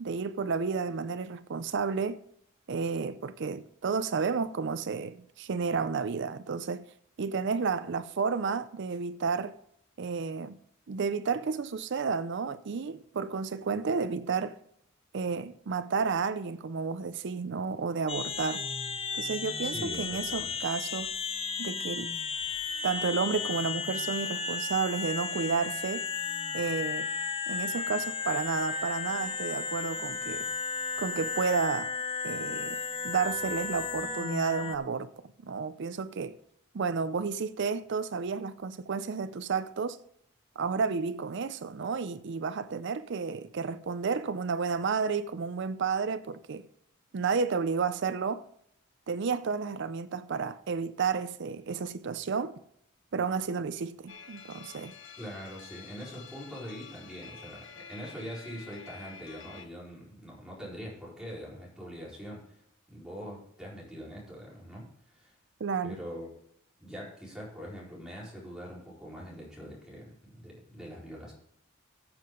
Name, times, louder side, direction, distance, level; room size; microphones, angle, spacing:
voice 1, 0.0-2.2 2.7-6.9 7.2-9.5 10.0-10.6 10.9-14.6 15.1-18.6 19.2-21.1 21.6-22.1 22.8-26.0 26.5-27.1 27.5-30.5 31.0-31.9 32.2-32.8 33.0-35.1 35.4-36.4 36.7-40.0 40.6-46.7 47.1-48.4 49.1-52.5 53.1-54.9 65.6-66.0, right 5 dB, 55° right, 0.4 m, -31 dB
sound 1, 18.1-34.8, left 5 dB, 25° left, 0.6 m, -34 dB
voice 2, 19.6-20.5 55.2-62.6 62.9-65.3 65.8-66.3 66.8-71.3, equal, 5° right, 4.4 m, -43 dB
sound 2, 54.1-59.7, left 6 dB, 60° left, 0.9 m, -48 dB
14.5 x 7.6 x 3.8 m
head